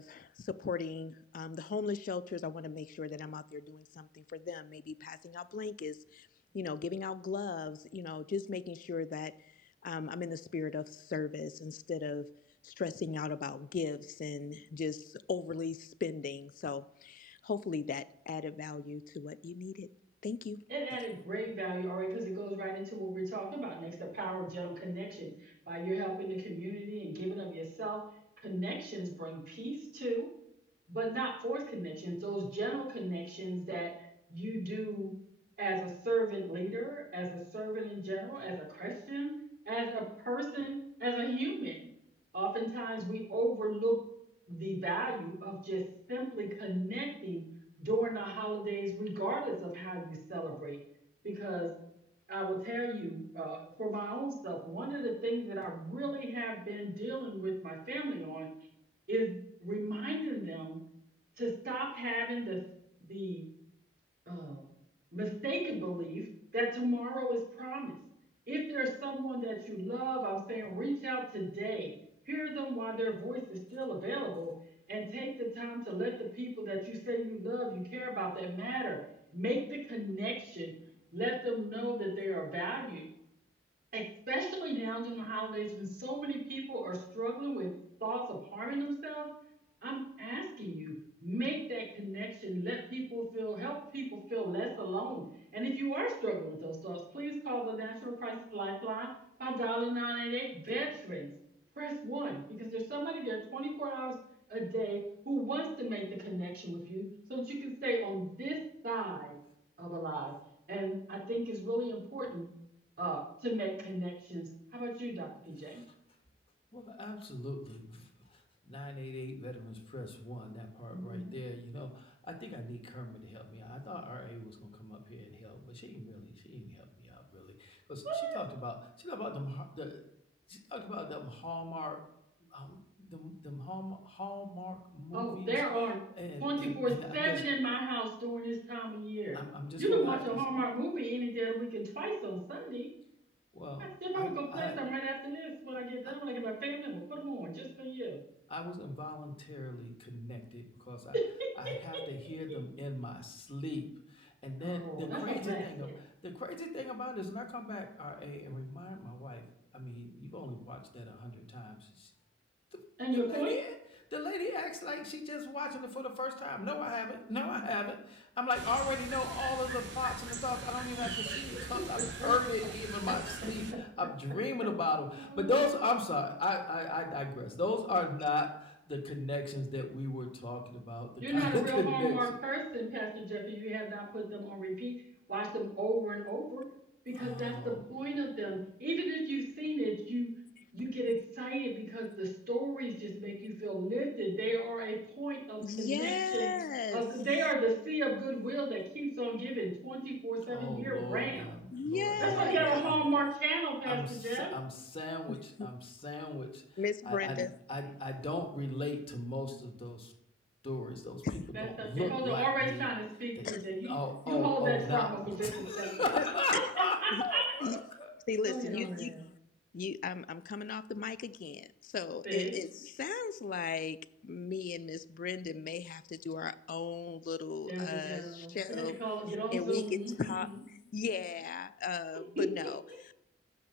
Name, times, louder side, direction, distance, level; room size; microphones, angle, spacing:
voice 1, 0.0-6.3 6.5-9.5 9.8-12.3 12.6-19.9 20.2-20.6 195.6-197.0 201.7-202.8 205.3-205.7 206.8-207.5 209.5-209.6 211.2-211.5 213.4-213.6 216.2-216.3 216.5-216.7 217.1-217.2 217.6-217.8 218.3-219.4 219.7-229.0 229.5-233.2, left 5 dB, 50° left, 0.3 m, -37 dB
voice 2, 20.7-28.0 28.4-30.3 30.9-35.1 35.6-39.3 39.7-41.9 42.3-44.0 44.5-45.8 46.1-47.4 47.8-50.8 51.2-51.7 52.3-58.5 59.1-60.8 61.4-62.6 63.1-63.4 64.3-64.6 65.1-66.3 66.5-68.0 68.5-71.9 72.3-74.5 74.9-79.0 79.3-80.7 81.1-83.1 83.9-87.7 88.0-89.3 89.8-90.9 91.2-95.2 95.5-99.1 99.4-101.3 101.8-104.1 104.5-108.6 108.8-109.3 109.8-110.3 110.7-112.5 113.0-115.8 120.9-121.3 128.0-128.4 135.1-136.0 136.4-139.4 139.8-142.9 143.8-148.2 151.1-152.0 154.6-155.9 163.0-163.5 172.2-172.3 175.2-175.6 181.2-184.9 185.3-186.6 187.1-190.3 190.7-196.5 196.9-201.5 202.2-204.5 211.5-213.9 214.3-215.9 216.8-217.5 218.4-219.2 222.2-222.5 227.7-230.6 232.4-232.7, right 1 dB, 60° right, 4.1 m, -36 dB
voice 3, 116.7-128.8 129.0-130.0 130.5-132.0 132.5-135.6 136.2-137.4 139.3-140.4 143.5-143.9 144.2-144.8 146.1-146.2 148.5-151.2 151.6-159.4 159.7-162.1 162.7-162.8 163.1-182.2 187.2-187.8 200.5-203.0 203.9-207.4 207.7-210.1 210.6-211.2 211.6-212.8 213.4-213.5 213.8-215.1 215.4-217.7 218.0-218.1, left 2 dB, 35° left, 1.6 m, -38 dB
sound 1, 168.5-173.7, right 5 dB, 80° right, 1.1 m, -42 dB
12.5 x 5.3 x 6.6 m
head